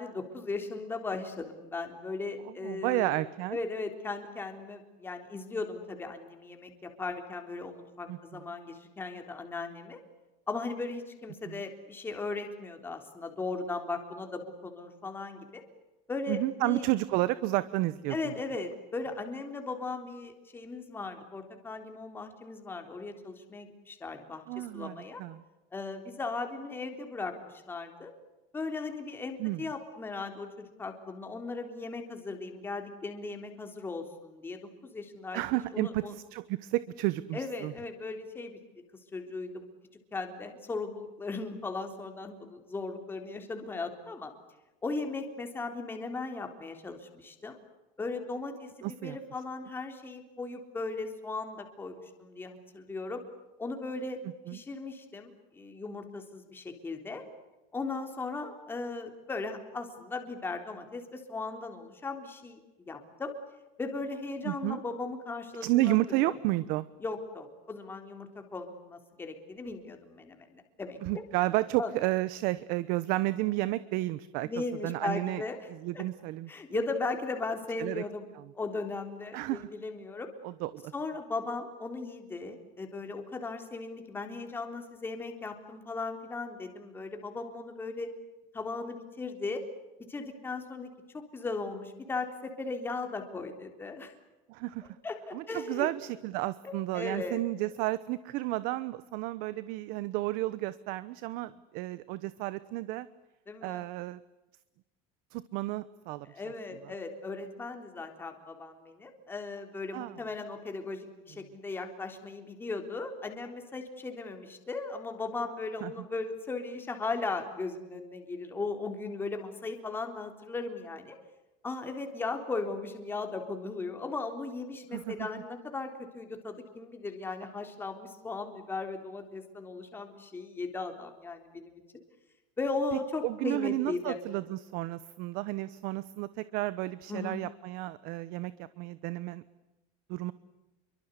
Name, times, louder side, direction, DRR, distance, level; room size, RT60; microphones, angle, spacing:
voice 1, 0.0-3.1 3.5-10.0 10.5-15.6 16.1-16.9 18.1-25.2 25.7-28.1 28.5-30.5 30.8-35.4 35.7-36.1 37.3-38.6 39.1-39.7 40.1-44.3 44.8-47.6 48.0-53.2 53.6-54.2 54.5-57.2 57.7-63.3 63.8-66.3 67.0-71.2 71.8-71.9 74.4-75.7 75.9-76.0 76.5-78.3 78.6-80.3 80.9-88.1 88.5-89.6 90.1-90.9 91.1-94.1 95.0-95.9 96.6-97.4 103.5-103.8 106.3-121.2 121.6-131.8 132.6-134.2 137.1-137.4, left 3 dB, 15° left, 5 dB, 3.7 m, -37 dB
voice 2, 2.4-3.6 8.1-8.4 11.5-11.6 16.3-18.3 24.5-25.4 29.4-29.6 35.3-36.0 36.3-37.7 48.8-49.2 54.5-54.6 64.4-64.8 65.6-66.9 71.0-74.5 74.8-75.4 75.7-76.5 77.8-78.0 78.3-78.4 79.3-79.7 80.4-80.9 94.5-95.0 95.3-103.1 103.6-104.2 105.3-106.3 109.9-110.2 115.8-115.9 124.9-125.3 133.2-139.4 140.1-140.3, right 17 dB, 60° right, 16 dB, 1.0 m, -32 dB
28.5 x 24.0 x 8.2 m, 1.0 s
cardioid pair, 165°, 17 cm